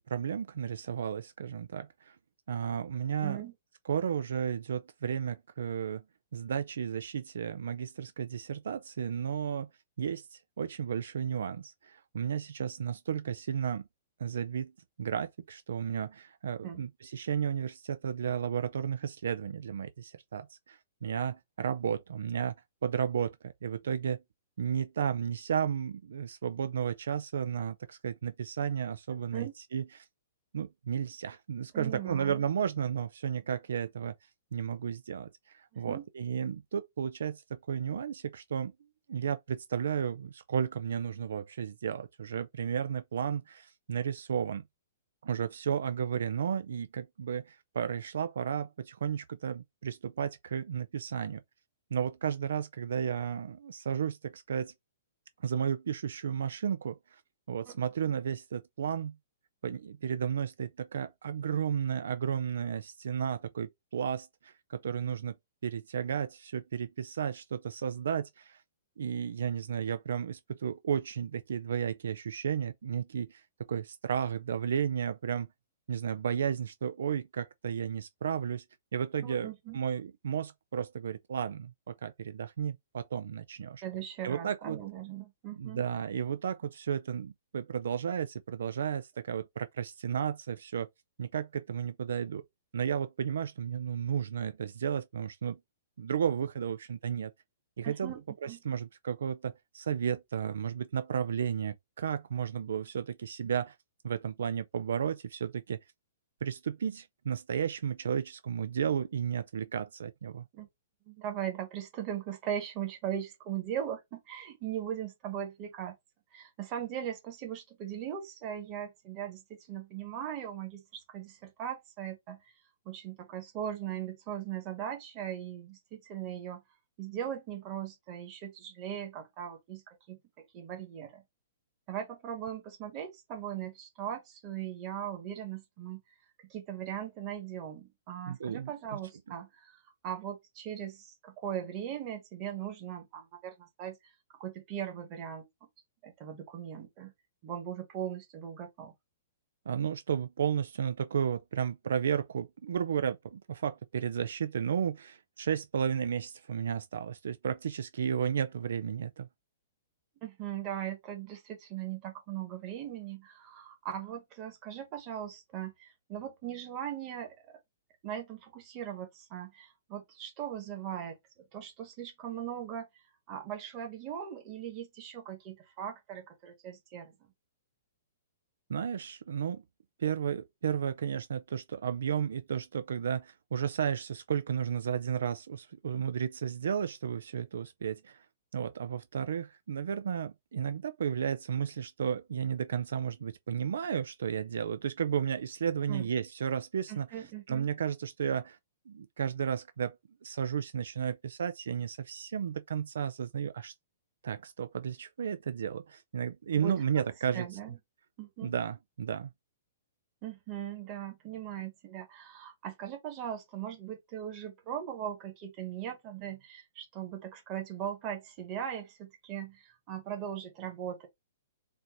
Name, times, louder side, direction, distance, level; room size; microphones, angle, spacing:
voice 1, 0.1-2.2 2.5-3.4 3.9-6.0 6.3-9.7 10.0-13.8 14.2-14.7 15.0-22.5 22.8-24.2 24.6-29.8 30.5-34.1 34.5-38.7 39.1-44.6 45.2-51.4 51.9-54.7 55.4-57.2 57.5-59.2 59.6-65.3 65.6-68.6 69.0-73.4 73.7-75.5 75.9-78.6 78.9-83.8 84.2-84.8 85.6-90.9 91.2-92.4 92.7-95.6 96.0-97.3 97.8-98.1 98.4-103.8 104.0-105.8 106.4-110.4 138.3-139.0 149.7-159.3 178.7-179.6 180.0-188.2 188.5-197.1 197.5-198.6 198.9-200.0 200.2-203.7 204.2-207.5 208.4-209.3, right 8 dB, 70° right, 0.4 m, -33 dB
voice 2, 3.2-3.5 16.6-16.8 29.3-29.5 31.7-32.4 35.8-36.0 79.2-79.8 83.8-85.8 97.8-98.2 98.5-98.6 110.5-110.7 111.1-116.0 116.3-122.5 122.8-126.6 127.0-131.2 131.9-136.0 136.4-139.8 140.0-144.1 144.4-145.5 146.0-147.1 147.4-148.9 160.2-167.3 168.0-172.9 173.3-177.1 195.9-196.1 196.9-197.7 206.6-207.1 207.3-207.8 208.2-208.5 210.2-221.1, right 10 dB, 20° right, 1.3 m, -39 dB
4.3 x 2.6 x 4.4 m
hypercardioid pair, 180°, 0 cm